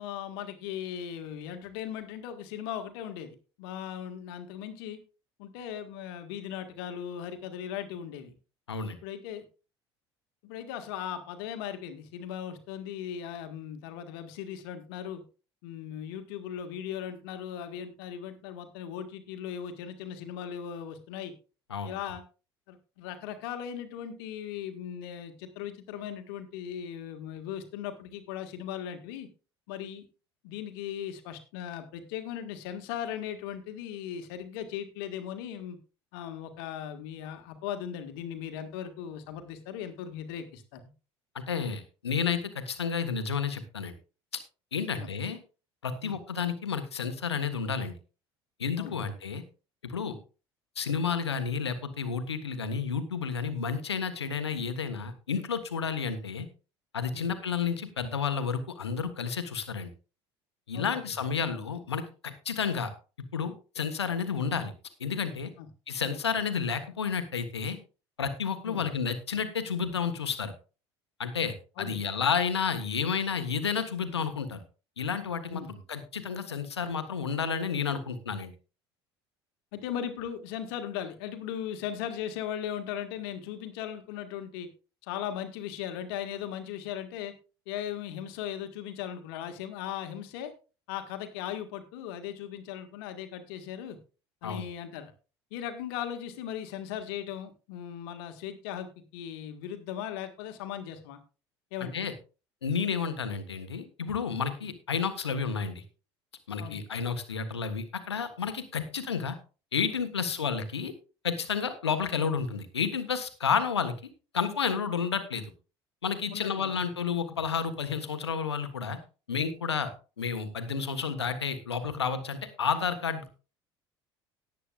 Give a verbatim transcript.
ఆహ్, మనకి ఎంటర్‌టైన్‌మెంట్ అంటే ఒక సినిమా ఒకటే ఉండేది. మా అంతకు మించి ఉంటే ఆహ్, వీధి నాటకాలు, హరికథలు ఇలాంటివి ఉండేవి. అవునండి. ఇప్పుడైతే ఇప్పుడైతే అసలు ఆ పదవే మారిపోయింది. సినిమా వస్తోంది. ఆహ్, హ్మ్, తర్వాత వెబ్ సీరీస్‌లంటున్నారు. హ్మ్, యూట్యూబుల్లో వీడియోలంటున్నారు. అవి అంటున్నారు, ఇవి అంటున్నారు. మొత్తం ఓటీటీలో ఏవో చిన్న చిన్న సినిమాలేవో వస్తున్నాయి. అవును. ఇలా ర రకరకాలైనటువంటి హ్మ్, ఆహ్, చిత్ర విచిత్రమైనటువంటి ఇవి వస్తున్నప్పటికీ కూడా సినిమాలు లాంటివి, మరి దీనికి స్పష్ట ప్రత్యేకమైనటువంటి సెన్సార్ అనేటువంటిది సరిగ్గా చేయట్లేదేమో అని ఆహ్, ఒక మీ అపవాదుందండి. దీన్ని మీరు ఎంతవరకు సమర్థిస్తారు? ఎంతవరకు వ్యతిరేకిస్తారు? అంటే నేనైతే ఖచ్చితంగా ఇది నిజమనే చెప్తానండి. ఏంటంటే చెప్పండి. ప్రతి హ్మ్. ఒక్కదానికి మనకి సెన్సార్ అనేది ఉండాలండి. ఎందుకు అవును. అంటే ఇప్పుడు సినిమాలు గాని, లేపోతే ఓటీటీలు గాని, యూట్యూబ్‌లు గాని మంచైనా, చెడైనా ఏదైనా ఇంట్లో చూడాలి అంటే అది చిన్న హ్మ్. పిల్లల నుంచి పెద్దవాళ్ళ వరకు అందరూ కలిసే చూస్తారండి. ఇలాంటి అవునవును. సమయాల్లో మనకి ఖచ్చితంగా ఇప్పుడు సెన్సార్ అనేది ఉండాలి. ఎందుకంటే ఆ! ఈ సెన్సార్ అనేది లేకపోయినట్టయితే ప్రతి ఒక్కళ్ళు హ్మ్. వాళ్ళకి నచ్చినట్టే చూపిద్దామని చూస్తారు. అంటే అది అవునండి. ఎలా అయినా, ఏమైనా, ఏదైనా చూపిద్దాం అనుకుంటారు. ఇలాంటి వాటికి మాత్రం హ్మ్. ఖచ్చితంగా సెన్సార్ మాత్రం ఉండాలని నేననుకుంటున్నానండి. అయితే మరిప్పుడు సెన్సార్ ఉండాలి. అంటే ఇప్పుడు సెన్సార్ చేసేవాళ్ళు ఏమంటారంటే, నేను చూపించాలనుకున్నటువంటి చాలా మంచి విషయాలు అంటే ఆయనేదో మంచి విషయాలంటే ఏమి హింసో ఏదో చూపించాలనుకున్నాడు. ఆ సిం ఆ హింసే ఆ కథకి ఆయువు పట్టు. అదే చూపించాలనుకున్నా అదే కట్ చేశారు అని అవును. అంటారు. ఈ రకంగా ఆలోచిస్తే మరి సెన్సార్ చేయటం హ్మ్, మన స్వేచ్ఛా హక్కుకి విరుద్ధమా? లేకపోతే సమంజసమా? అంటే ఏమంటారు? నేనేమంటానంటే అండి, ఇప్పుడు మనకి ఐనాక్స్‌లవి ఉన్నాయండి. మనకి అవును. ఐనాక్స్ థియేటర్‌లవి అక్కడ మనకి ఖచ్చితంగా పద్దెనిమిది ప్లస్ వాళ్ళకి ఖచ్చితంగా లోపలికి అలౌడ్ ఉంటుంది. పద్దెనిమిది ప్లస్ కాని వాళ్ళకి కన్ఫర్మ్ అలౌడ్ ఉండట్లేదు. మనకి ఉండట్లేదు. చిన్నవాళ్ళంటోళ్ళు ఒక పదహారు, పదిహేను సంవత్సరాల వాళ్ళు కూడా మేము కూడా మేము పద్దెనిమిది సంవత్సరాలు దాటే లోపలికి రావచ్చంటే ఆధార్ కార్డ్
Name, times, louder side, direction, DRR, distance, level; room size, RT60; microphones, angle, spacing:
voice 1, 0.0-5.0 5.4-8.3 9.0-9.4 10.4-15.2 15.6-21.3 21.8-22.2 22.7-29.3 29.7-30.0 30.4-35.8 36.1-40.8 45.0-45.1 46.0-46.1 48.8-49.0 57.1-57.3 60.7-61.1 65.6-65.7 68.6-68.9 71.8-72.0 75.5-75.8 79.7-84.7 85.0-87.3 87.7-90.5 90.9-94.0 94.4-95.1 95.5-101.2 101.7-102.0 106.6-106.8 116.3-116.9 119.7-119.8, left 9 dB, 60° left, 8 dB, 1.7 m, -38 dB
voice 2, 41.3-43.9 44.7-45.4 45.8-47.9 48.6-49.4 49.8-50.2 50.8-56.5 56.9-59.9 60.7-62.9 63.3-64.7 65.0-65.5 65.9-67.8 68.2-70.5 71.2-74.6 75.0-75.6 75.9-78.5 94.4-94.7 101.8-102.1 102.6-105.8 106.5-109.4 109.7-110.9 111.2-113.9 114.3-115.5 116.0-119.0 119.3-119.9 120.2-123.3, left 6 dB, 80° left, 10 dB, 1.4 m, -31 dB
18.0 x 8.5 x 2.4 m, 0.34 s
figure-of-eight pair, 65°, 14 cm